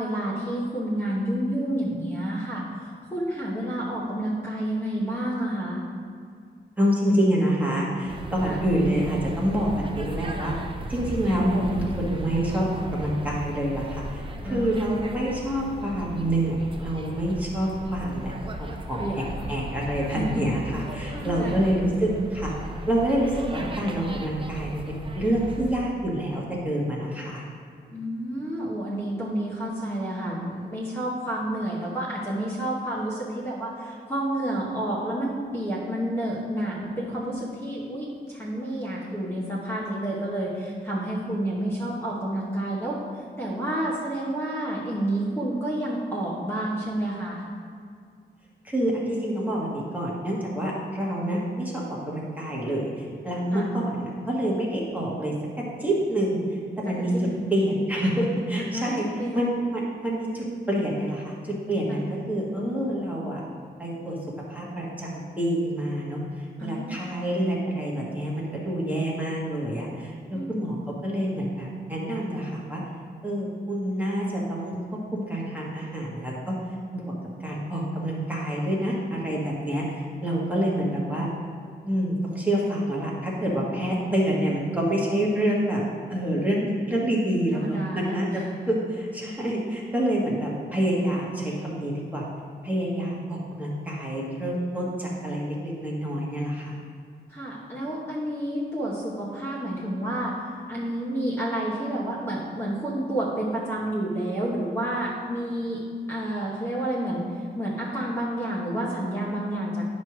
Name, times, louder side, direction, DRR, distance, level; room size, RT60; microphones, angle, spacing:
voice 1, 0.0-5.8 8.4-8.6 14.4-15.0 19.0-19.2 20.1-20.3 21.1-21.8 27.9-43.0 43.4-47.4 53.5-53.6 57.1-57.4 58.7-58.9 59.2-59.4 61.9-62.0 66.6-67.1 70.3-70.5 83.8-83.9 87.5-88.5 89.4-89.5 97.3-105.8 106.1-109.9, right 1 dB, 15° left, -6 dB, 1.1 m, -30 dB
voice 2, 6.8-10.5 10.9-14.2 14.5-18.3 18.6-22.5 22.9-27.4 48.6-55.3 55.8-56.4 56.8-57.1 57.5-59.1 59.3-59.6 60.0-63.4 63.8-64.2 64.5-65.1 65.4-70.8 71.0-72.8 73.2-74.7 75.1-76.6 76.9-77.1 77.4-81.3 81.8-85.8 86.1-92.2 92.6-96.7, right 1 dB, 10° right, -5 dB, 1.5 m, -27 dB
sound 1, 8.1-25.8, right 1 dB, 30° right, 0.6 m, -36 dB
9.5 x 3.2 x 5.9 m, 2.2 s
wide cardioid pair, 130°, 18 cm